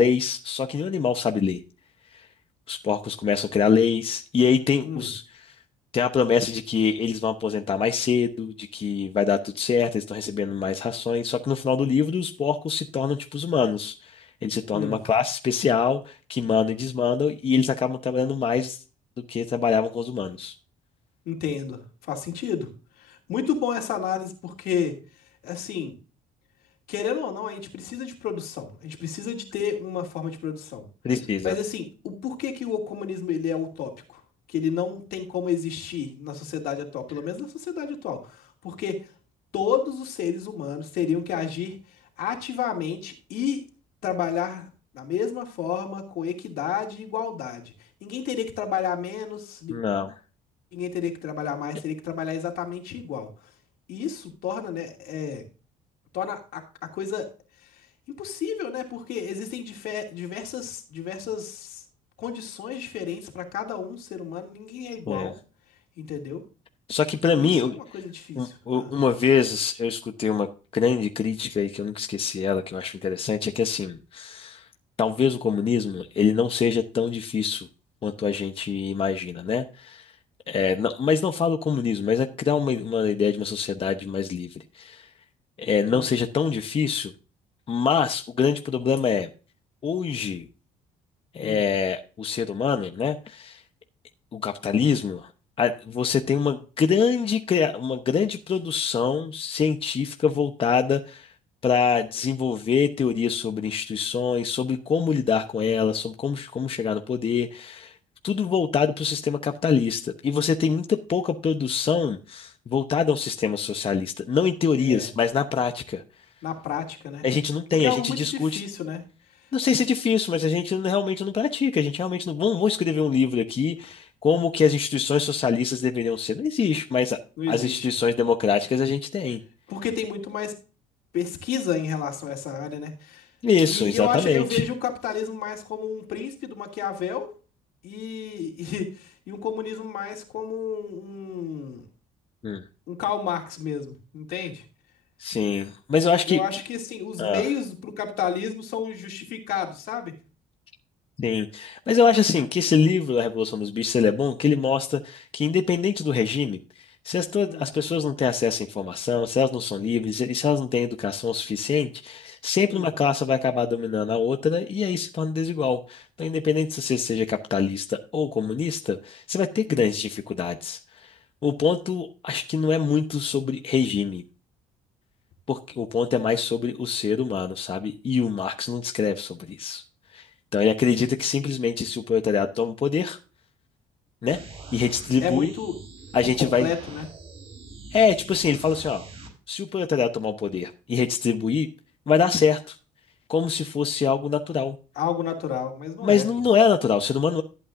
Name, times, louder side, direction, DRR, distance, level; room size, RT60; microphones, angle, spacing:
voice 1, 0.0-1.6 2.1-2.3 2.7-5.5 5.9-18.8 19.3-20.5 31.0-31.5 49.7-50.1 65.1-65.3 66.9-67.8 68.4-70.5 70.7-74.6 75.0-77.7 78.0-80.1 80.5-85.1 85.6-87.1 87.7-89.3 89.8-90.5 91.3-93.6 94.3-95.3 95.6-101.3 101.6-107.9 108.2-116.0 117.2-118.6 119.5-127.2 127.5-129.4 133.4-134.6 142.4-142.6 144.3-144.5 145.2-146.4 147.2-147.4 151.2-156.6 157.0-171.1 171.4-174.2 175.5-179.8 180.1-180.3 180.5-183.2 184.2-184.4 184.7-185.5 186.1-186.7 187.9-189.0 189.5-191.7 192.1-192.8 193.3-194.8 196.0-197.4, left 6 dB, 35° left, 6 dB, 0.9 m, -24 dB
voice 2, 21.3-22.7 23.0-25.0 25.4-25.9 26.9-30.9 31.4-34.2 34.5-39.1 39.5-41.8 42.2-43.6 44.0-44.7 44.9-47.7 48.0-49.8 50.7-53.3 53.9-55.4 56.1-57.3 58.2-61.8 62.2-65.3 66.0-66.4 67.3-68.9 85.9-86.1 91.4-91.7 114.8-115.1 116.4-117.2 117.8-119.0 127.4-127.9 129.7-130.5 131.1-133.3 133.7-137.3 137.8-141.8 142.9-144.6 146.3-150.1 157.4-157.7 162.7-162.9 169.7-169.9 185.2-185.8 186.2-187.1 195.0-196.2, left 8 dB, 75° left, 2 dB, 2.8 m, -30 dB
sound 1, 184.3-189.3, right 3 dB, 40° right, 4.5 m, -43 dB
14.5 x 8.7 x 2.6 m, 0.34 s
cardioid pair, 100°, 15 cm